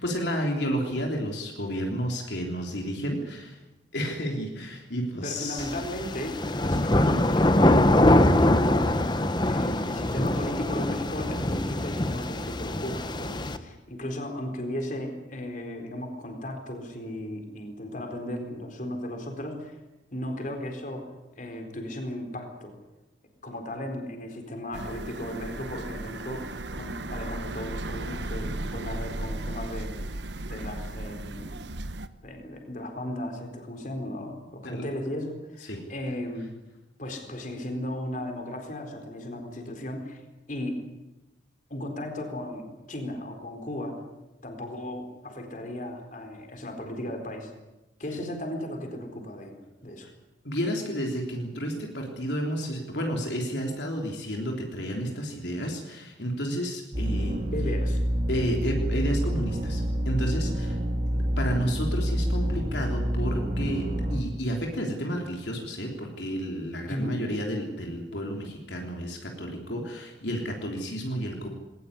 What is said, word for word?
Pues en la ideología de los gobiernos que nos dirigen. Y y Pero pues fundamentalmente, nuestro trabajo como eh, el sistema político en México es un sistema que preocupa. Incluso aunque hubiese, eh, digamos, contactos y, y intentar aprender los unos de los otros, no creo que eso eh, tuviese un impacto como tal en, en el sistema político de México, porque en México, además de todo eso que puede haber con el tema de, de, la, de, de, de las bandas, este, ¿cómo se llaman? Los, los carteles y eso, sí. eh, pues, pues sigue siendo una democracia, o sea, tenéis una constitución y un contrato con China o con Cuba tampoco afectaría a, a la política del país. ¿Qué es exactamente lo que te preocupa de, de eso? Vieras que desde que entró este partido hemos, bueno, se, se ha estado diciendo que traían estas ideas, entonces... Eh, ideas. Eh, eh, ideas comunistas. Entonces, para nosotros sí es complicado porque, y, y afecta desde temas religiosos, ¿eh? Porque el, la gran mayoría del, del pueblo mexicano es católico y el catolicismo y el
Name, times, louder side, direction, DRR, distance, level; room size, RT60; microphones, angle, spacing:
voice 1, 0.0-3.6 3.9-5.7 7.0-7.2 34.6-34.9 35.7-35.8 50.0-50.1 50.4-57.4 58.3-60.8 61.1-71.5, equal, 70° left, 1 dB, 3.5 m, -31 dB
voice 2, 5.2-9.0 9.4-19.8 20.1-21.1 21.3-22.7 23.4-26.4 26.7-31.6 32.2-36.5 37.0-40.2 40.5-40.8 41.7-44.0 44.4-47.5 48.0-50.1 57.5-58.0 66.9-67.2, left 1 dB, 45° left, 4 dB, 4.2 m, -35 dB
sound 1, 5.6-13.6, left 1 dB, 25° left, 1.1 m, -23 dB
sound 2, 24.7-32.1, right 2 dB, 70° right, 1.2 m, -35 dB
sound 3, 56.9-64.2, equal, 40° right, 3.0 m, -27 dB
21.0 x 19.0 x 9.9 m, 1.0 s
head